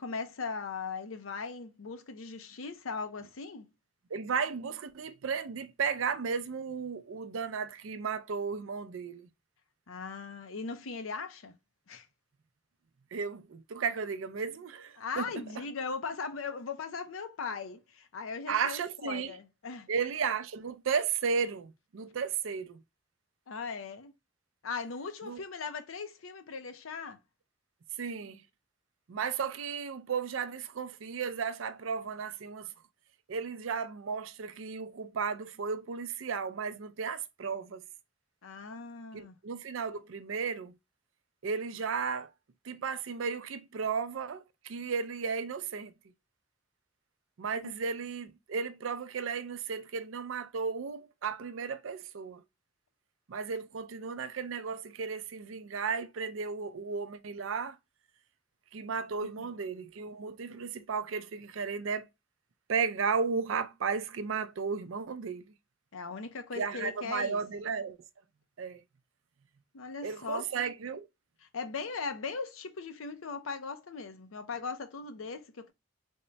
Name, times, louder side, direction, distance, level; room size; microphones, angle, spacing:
voice 1, 0.0-3.7 9.9-11.6 11.9-12.1 15.0-19.9 23.5-24.1 24.6-27.2 38.4-39.4 47.6-47.7 59.2-59.5 65.9-67.4 69.7-70.5 71.4-75.7, left 4 dB, 80° left, 0.6 m, -39 dB
voice 2, 4.1-9.3 13.1-15.3 18.5-19.3 19.9-22.8 25.2-25.4 28.0-28.4 29.1-32.7 33.3-37.8 39.1-40.8 41.4-42.3 42.6-45.9 47.4-52.4 53.3-57.8 58.7-62.1 62.7-65.5 66.5-68.0 68.6-68.8 70.0-71.1, right 5 dB, 70° right, 0.5 m, -34 dB
3.6 x 2.1 x 3.9 m
head